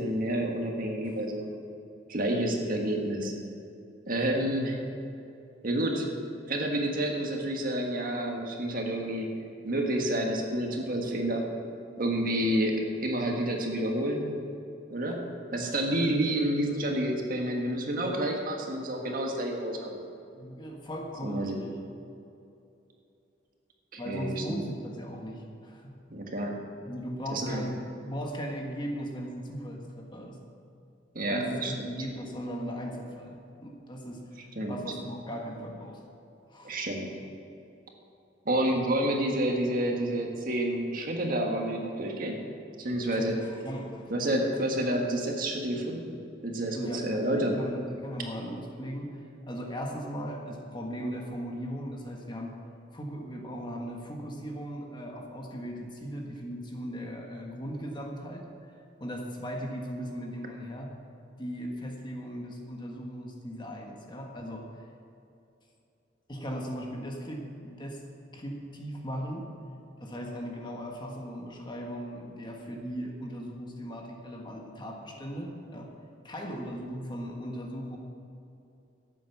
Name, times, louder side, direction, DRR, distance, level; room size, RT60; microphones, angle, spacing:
voice 1, 0.0-1.5 2.1-3.3 4.1-4.8 5.6-6.1 6.5-9.3 9.6-11.4 12.0-14.3 14.9-15.2 15.5-20.0 21.2-21.6 23.9-24.6 26.1-26.6 27.3-27.6 31.1-31.7 34.5-34.7 36.6-37.1 38.4-42.4 42.8-43.3 44.1-46.0 46.4-47.6, right 1 dB, 50° right, 1 dB, 1.7 m, -29 dB
voice 2, 20.3-21.7 24.0-26.0 26.9-30.4 31.3-34.3 34.7-36.0 36.5-36.8 43.1-44.0 44.6-45.0 46.7-52.6 52.9-58.4 59.0-61.0 61.4-64.7 66.3-68.0 68.3-69.5 69.9-75.9 76.2-78.0, equal, 25° left, 1 dB, 1.6 m, -38 dB
13.0 x 9.0 x 6.0 m, 2.7 s
head